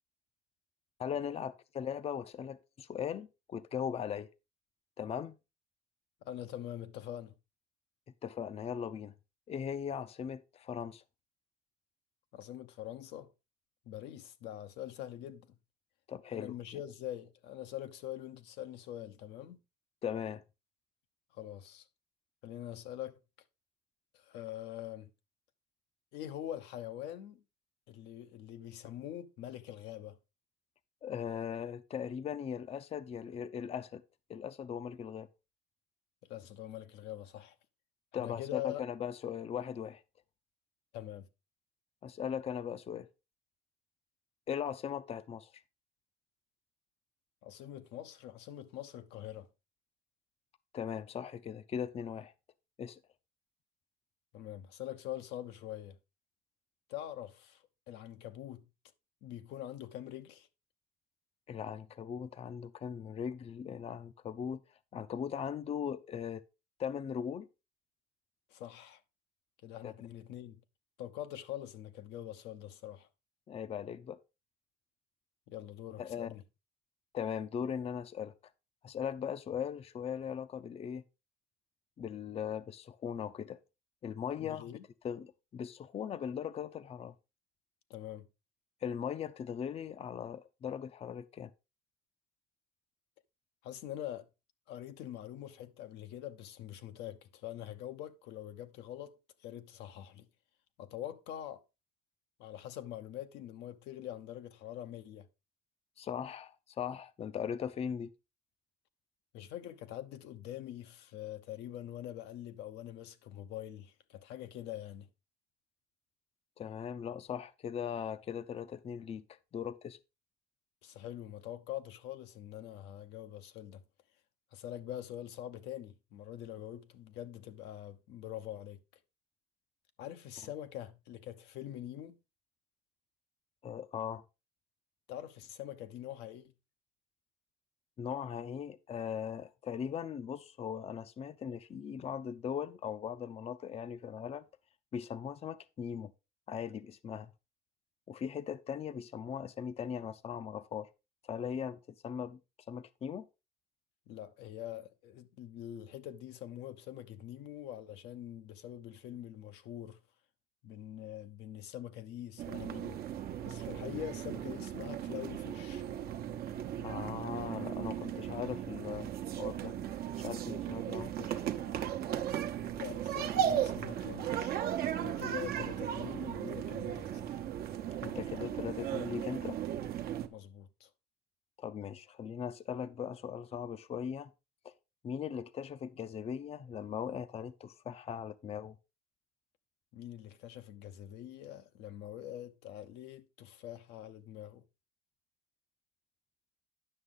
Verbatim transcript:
تعالَ نلعب كده لعبة وأسألك سؤال وتجاوب عليّا، تمام؟ أنا تمام اتفقنا. اتفقنا، يالّا بينا. إيه هي عاصمة فرنسا؟ عاصمة فرنسا باريس، ده سؤال سهل جدا. طب احنا حلو. نمشيها ازاي؟ أنا أسألك سؤال وأنت تسألني سؤال، تمام؟ تمام. خلاص، خلينا أسألك. آه... إيه هو الحيوان اللي اللي بيسموه ملك الغابة؟ آآ تقريبًا يا الأسد يا القر الأسد، الأسد هو ملك الغابة. الأسد هو ملك الغابة، صح. طب احنا هاسألك كده أنا بقى سؤال، واحد، واحد. تمام. هاسألك أنا بقى سؤال، إيه العاصمة بتاعة مصر؟ عاصمة مصر عاصمة مصر القاهرة. تمام، صح كده، كده اتنين، واحد. اسأل. تمام، هسألك سؤال صعب شوية. تعرف العنكبوت بيكون عنده كام رجل؟ العنكبوت عنده كام رجل؟ العنكبوت العنكبوت عنده آآ تمن رجول. صح. كده احنا تمام. اتنين اتنين. متوقعتش خالص انك هتجاوب على السؤال ده الصراحة. عيب عليك بقى. يلا دورك آآ اسألني. تمام، دوري إن أنا أسألك. هاسألك بقى سؤال شوية ليه علاقة بالإيه، بال... بالسخونة وكده. المية بالايه؟ بتتغ... بالسخونة، بالدرجات الحرارة. تمام. المية بتتغلي على درجة حرارة كام؟ حاسس ان انا قريت المعلومة في حتة قبل كده بس مش متأكد، فانا هجاوبك ولو اجابتي غلط يا ريت تصحح لي. اتوقع على حسب معلوماتي ان المية بتغلي عند درجة حرارة مية. صح صح، ده أنت قريتها فين دي؟ مش فاكر، كانت عدت قدامي في تقريبا وانا بقلب او وانا ماسك الموبايل، كانت حاجة كده يعني. تمام، لأ صح كده. كده تلاتة اتنين ليك، دورك تسأل. بس حلو، ما توقعتش خالص ان انا هجاوب على السؤال ده. هسألك بقى سؤال صعب تاني، المرة دي لو جاوبت بجد تبقى برافو عليك. عارف السمكة اللي كانت في فيلم نيمو؟ آه, آه. تعرف السمكة دي نوعها ايه؟ نوعها إيه؟ آه تقريبا، بص، هو أنا سمعت إن في بعض الدول أو بعض المناطق يعني في العالم بيسموها سمكة نيمو عادي باسمها، وفي حتت تانية بيسموها أسامي تانية أنا الصراحة معرفهاش. فهل هي بتتسمى بسمكة نيمو؟ لا، هي الحتت دي سموها بسمكة نيمو علشان بسبب الفيلم المشهور بان بان السمكة دي اسمها نيمو، بس في الحقيقة السمكة دي اسمها كلاون فيش. آه لا، أنا مكنتش عارف ال- الحوار ده، مش عارف إن اسمها كده مفيش. لا، اسمها سمكة فيش. أنت كده تلاتة اتنين ليك أنت. مظبوط. طب ماشي، خليني أسألك بقى سؤال صعب شوية. مين اللي اكتشف الجاذبية لما وقعت عليه التفاحة على دماغه؟ مين اللي اكتشف الجاذبية لما وقعت عليه التفاحة على دماغه؟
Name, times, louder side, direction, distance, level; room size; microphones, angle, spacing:
voice 1, 1.0-4.3 5.0-5.4 8.2-9.1 9.5-11.0 16.1-16.5 20.0-20.4 31.0-34.0 34.3-35.3 38.1-40.0 42.0-43.1 44.5-45.6 50.7-52.3 52.8-53.0 61.5-64.6 64.9-66.4 66.8-67.5 69.8-69.9 73.5-74.2 76.0-76.3 77.1-78.3 78.8-81.0 82.0-83.6 84.0-84.7 85.0-87.1 88.8-91.5 106.0-108.1 116.6-120.0 133.6-134.2 138.0-144.4 144.9-146.1 146.5-147.3 148.1-150.9 151.2-152.4 152.7-153.3 166.8-169.1 169.4-169.7 170.2-171.4 178.0-179.6 181.6-184.3 184.6-184.7 185.0-188.8, left 8 dB, 35° left, 0.5 m, -39 dB
voice 2, 6.2-7.3 12.3-13.3 13.9-15.6 16.3-19.6 21.3-21.9 22.4-23.2 24.1-25.1 26.1-27.4 27.9-30.2 36.2-37.5 38.1-38.8 40.9-41.3 47.4-49.5 54.3-56.0 56.9-58.6 59.2-60.5 68.5-69.0 69.6-70.6 71.0-73.1 75.5-76.4 84.4-84.8 87.9-88.3 93.6-94.3 94.7-99.2 99.4-100.3 100.8-101.6 102.4-105.3 109.3-115.1 120.8-123.8 124.5-128.8 130.0-132.2 135.1-136.5 154.1-160.0 160.6-163.0 163.4-165.8 172.8-174.6 175.0-177.4 180.3-180.9 189.9-194.6, left 12 dB, 90° left, 0.9 m, -44 dB
sound 1, 162.4-180.3, right 10 dB, 65° right, 0.9 m, -36 dB
9.8 x 6.1 x 3.8 m
cardioid pair, 110°, 17 cm